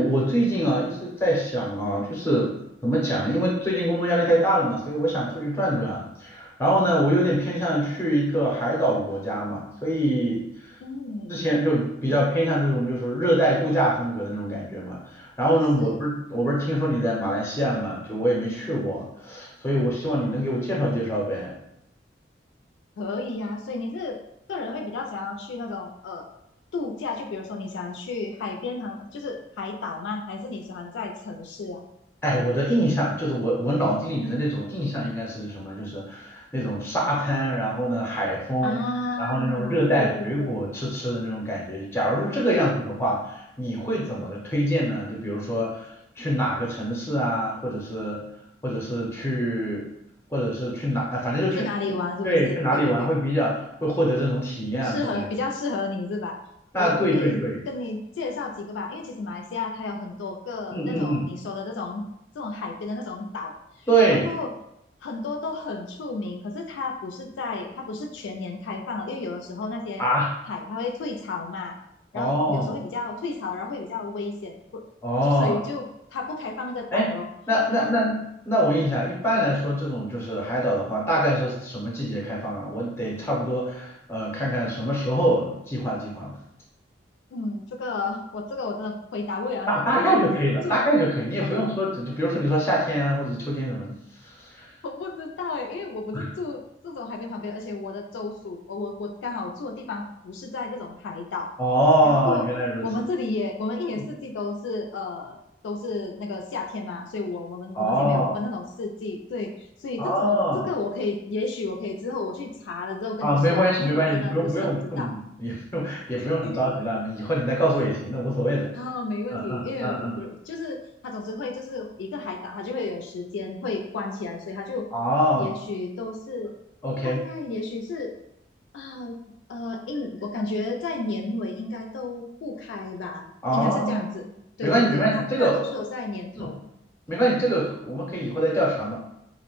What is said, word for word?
我最近啊一直在想啊，就是怎么讲，因为最近工作压力太大了嘛，所以我想出去转转。然后呢，我有点偏向去一个海岛国家嘛，所以之前就比较偏向这种就是热带度假风格的那种感觉嘛。然后呢，我不是我不是听说你在马来西亚嘛，就我也没去过，所以我希望你能给我介绍介绍呗。可以呀、所以你是个人会比较想要去那种呃度假，就比如说你想去海边很就是海岛吗？还是你喜欢在城市啊？哎，我的印象就是我我脑子里面的那种印象应该是什么？就是那种沙滩，然后呢海风，然后那种啊，热带水果吃吃的那种感觉。假如这个样子的话，你会怎么推荐呢？就比如说去哪个城市啊，或者是或者是去或者是去哪，反正就去去哪里玩是不对，去是？哪里玩会比较会获得这种体验啊，这适合比种感觉。较适合你是吧？我啊，对对可以对，跟你介绍几个吧，因为其实马来西亚它有很多个那嗯嗯嗯，种你说的这种这种海边的那种岛，然对，后很多都很出名，可是它不是在它不是全年开放的，因为有的时候那些啊，海它会退潮嘛，然后有时候会比哦较退潮，然后会比较危险，不就所以哦，就它不开放那个岛哎，咯。那那那那我问一下，一般来说这种就是海岛的话，大概是什么季节开放啊？我得差不多呃看看什么时候计划计划。嗯，这个我这个我真的回答不了大大概就可以了，就大概就可以，你也不用说，就比如说你说夏天啊，或者秋天什么的。我不知道哎，因为我不是住这种海边旁边，而且我的州属，我我我刚好住的地方不是在这种海岛，然哦，原后来如此。我们这里也我们一年四季都是呃都是那个夏天嘛，所以我我们我们这边没有分那哦种四季，对，所以这种这个哦，我可以，也许我可以之后我去查了之后跟你啊，没关说，系没关系，因为我真的不是很不用不用，嗯，知道。也不用也不用很着急了，以后你再告诉我也行，那无所谓的。啊，没问题，因嗯嗯嗯嗯，为就是它总是会就是一个海岛，它就会有时间会关起来，所以它就也哦许都是大，OK，概也许是啊呃应我感觉在年尾应该都不开吧，应该是这样哦，子。没关系没对对对，关系，这它大多数个都是在年头。嗯，没关系，这个我们可以以后再调查嘛。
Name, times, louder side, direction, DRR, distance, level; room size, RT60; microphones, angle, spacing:
voice 1, 0.0-2.5 2.8-10.7 11.3-21.5 32.2-38.8 39.2-48.2 48.6-49.9 50.3-51.9 52.2-55.3 56.7-57.6 60.7-61.2 63.9-64.3 70.0-70.3 72.1-72.7 75.0-75.6 76.9-77.1 77.5-86.3 89.7-94.0 94.4-94.7 96.1-96.3 101.6-103.0 103.9-104.0 107.7-108.4 110.0-110.7 113.2-118.7 119.3-120.2 124.9-125.5 126.8-127.2 133.4-134.1 134.6-135.6 136.3-136.5 137.1-139.0, equal, 15° left, -3 dB, 0.5 m, -24 dB
voice 2, 10.8-11.5 15.8-16.0 23.0-24.2 24.5-26.3 26.7-31.8 38.6-40.5 42.5-42.7 51.5-53.1 54.8-56.4 56.8-57.4 57.7-62.0 62.3-63.5 64.0-64.5 65.0-70.0 70.5-71.7 72.1-74.8 75.2-75.8 76.1-77.3 77.7-78.1 87.3-90.8 91.4-91.6 94.8-101.5 102.0-102.5 102.8-105.4 105.6-109.5 109.8-115.1 116.2-116.7 118.7-124.9 125.3-126.5 127.0-128.1 128.7-129.2 129.5-133.3 133.5-134.3 134.6-136.6, left 3 dB, 90° left, 3 dB, 0.3 m, -32 dB
2.5 x 2.0 x 3.0 m, 0.80 s
head